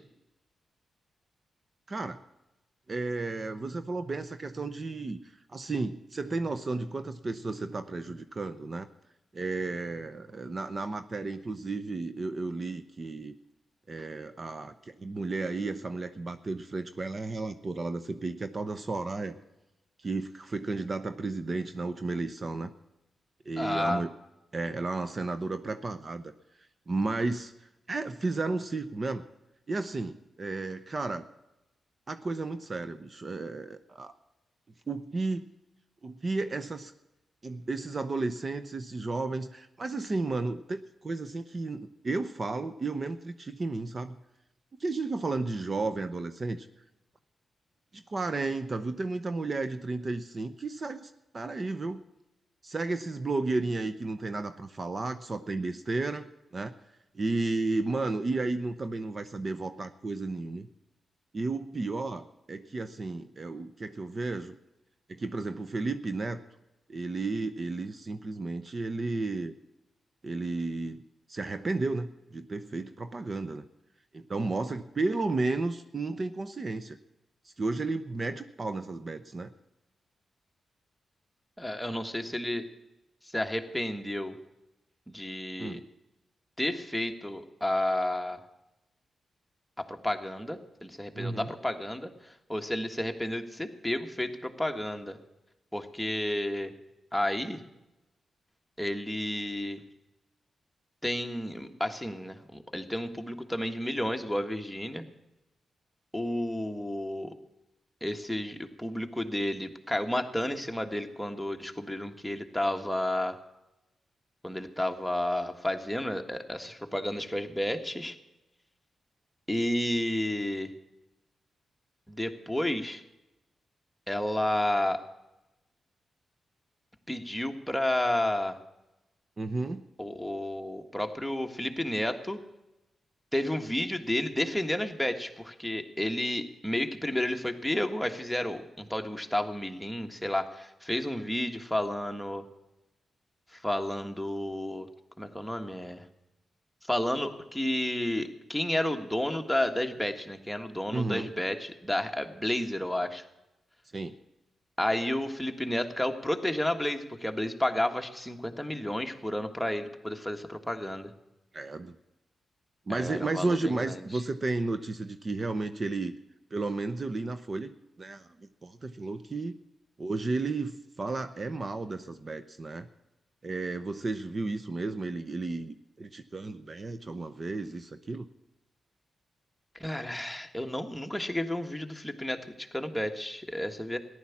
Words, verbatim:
Cara, é, você falou bem essa questão de, assim, você tem noção de quantas pessoas você está prejudicando, né? É, na, na matéria, inclusive, eu, eu li que, é, a, que a mulher aí, essa mulher que bateu de frente com ela, é a relatora lá da C P I, que é a tal da Soraya, que foi candidata a presidente na última eleição, né? E a mu- Ah, é, ela é uma senadora preparada. Mas é, fizeram um circo mesmo. E assim, é, cara. A coisa é muito séria, bicho. É, a- o que, o que essas, esses adolescentes, esses jovens. Mas assim, mano, tem coisa assim que eu falo e eu mesmo critico em mim, sabe? Porque a gente fica falando de jovem, adolescente, de quarenta, viu? Tem muita mulher de trinta e cinco que segue esse cara aí, viu? Segue esses blogueirinhos aí que não tem nada pra falar, que só tem besteira, né? E, mano, e aí não, também não vai saber votar coisa nenhuma. E o pior é que, assim, é, o que é que eu vejo é que, por exemplo, o Felipe Neto, ele, ele simplesmente ele, ele se arrependeu, né, de ter feito propaganda, né? Então mostra que pelo menos não tem consciência. Diz que hoje ele mete o pau nessas bets, né? é, eu não sei se ele se arrependeu Hum, de ter feito a, a propaganda, se ele se arrependeu da uhum, propaganda, ou se ele se arrependeu de ser pego feito propaganda. Porque aí ele tem, assim, né? Ele tem um público também de milhões, igual a Virgínia. O esse público dele caiu matando em cima dele quando descobriram que ele estava quando ele estava fazendo eh, essas propagandas para as bets. E depois ela pediu para uhum. o, o próprio Felipe Neto. Teve um vídeo dele defendendo as bets, porque ele meio que primeiro ele foi pego, aí fizeram um tal de Gustavo Milim, sei lá, fez um vídeo falando, falando, como é que é o nome? É, falando que quem era o dono da- das bets, né? Quem era o dono das Uhum. bets da a Blazer, eu acho. Sim. Aí o Felipe Neto caiu protegendo a Blaze, porque a Blaze pagava acho que cinquenta milhões por ano pra ele pra poder fazer essa propaganda. É. Mas, Era um mas valor hoje, bem mas grande. você tem notícia de que realmente ele, pelo menos eu li na Folha, né? A repórter falou que hoje ele fala é mal dessas bets, né? É, você viu isso mesmo? Ele, ele criticando bet alguma vez, isso, aquilo? Cara, eu não, nunca cheguei a ver um vídeo do Felipe Neto criticando o Bet. Essa é a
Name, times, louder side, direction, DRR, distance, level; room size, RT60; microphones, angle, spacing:
voice 1, 1.9-2.2 2.9-5.2 5.5-8.9 9.3-13.4 13.9-19.3 20.0-22.7 23.5-24.1 24.5-26.3 26.9-29.2 29.7-31.2 32.1-34.1 34.9-35.5 36.0-36.9 37.4-44.2 44.8-46.7 47.9-52.0 52.6-56.3 56.5-56.7 57.1-60.7 61.3-64.6 65.1-66.4 66.9-69.5 70.2-71.0 71.3-73.6 74.1-77.0 77.4-79.5 85.6-85.8 91.1-91.5 129.4-129.8 150.9-151.3 153.9-154.1 161.5-161.9 162.9-166.2 166.5-169.6 170.0-172.9 173.4-178.3, right 3 dB, 45° right, 10 dB, 0.7 m, -33 dB
voice 2, 23.6-24.0 81.6-82.6 83.3-84.3 85.1-85.8 86.6-88.4 89.8-95.2 95.7-96.7 97.1-97.6 98.8-99.8 101.0-105.0 106.1-107.3 108.0-113.4 114.4-118.2 119.5-120.7 122.1-123.0 124.1-125.0 127.1-128.6 130.0-132.4 133.3-142.4 143.5-144.9 145.2-146.0 146.8-153.2 154.8-161.1 162.9-164.0 179.8-184.0, left 1 dB, 5° left, 4 dB, 1.6 m, -31 dB
14.5 x 11.0 x 7.2 m, 0.95 s
cardioid pair, 65°, 0 cm